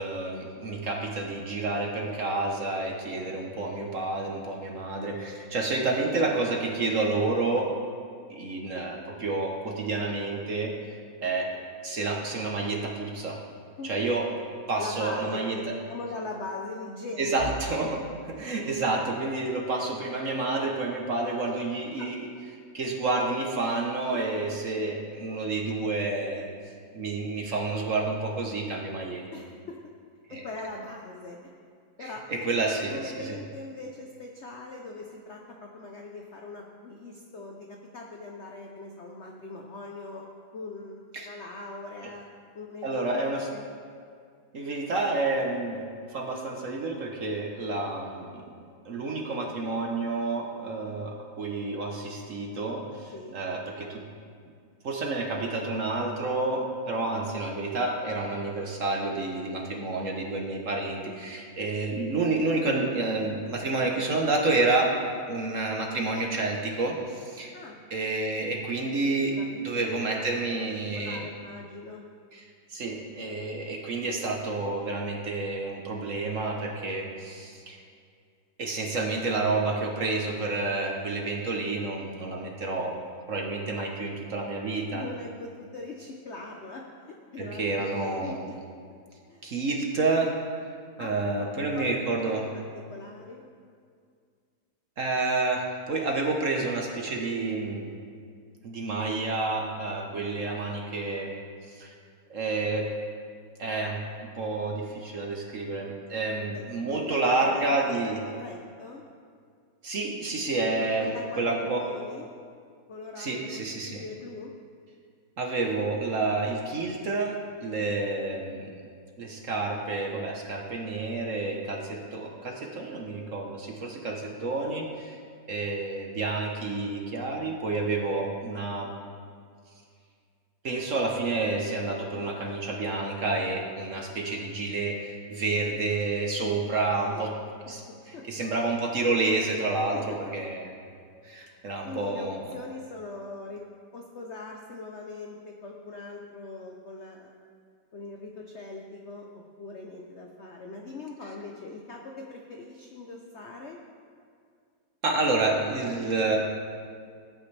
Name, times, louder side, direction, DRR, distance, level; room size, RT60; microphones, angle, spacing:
voice 1, 0.0-7.7 8.3-10.7 11.2-11.5 11.8-13.4 13.8-14.3 14.7-15.7 17.2-22.3 22.7-29.3 30.3-30.4 32.0-33.4 41.1-41.3 42.8-43.5 44.5-48.4 48.8-54.0 54.8-64.9 65.3-67.6 67.9-71.3 72.3-77.8 78.6-82.9 83.3-85.0 87.4-88.4 89.4-90.3 90.6-90.7 91.0-92.4 95.0-97.9 98.6-101.4 101.7-101.9 102.3-102.9 103.6-108.2 109.8-111.8 113.2-114.0 115.4-118.7 119.2-125.2 125.5-128.9 130.6-137.3 137.7-137.8 138.1-140.7 141.2-142.4 155.0-156.4, right 3 dB, 50° right, 0 dB, 1.1 m, -29 dB
voice 2, 14.8-17.4 22.0-22.1 24.1-24.2 29.3-29.8 30.3-31.4 32.0-32.4 32.8-40.3 40.5-42.2 42.5-43.1 43.5-43.6 53.1-53.4 67.5-67.8 69.3-70.0 70.9-72.0 84.9-88.5 89.3-89.5 91.0-91.1 91.4-91.9 92.3-92.5 92.9-93.4 106.9-109.0 110.8-112.3 112.9-114.5 136.9-137.3 138.1-138.2 141.8-142.3 142.5-143.6 143.9-147.3 147.9-153.8 155.8-156.4, left 3 dB, 65° left, 0 dB, 0.6 m, -41 dB
15.0 x 8.5 x 3.3 m, 2.2 s
omnidirectional pair, 2.1 m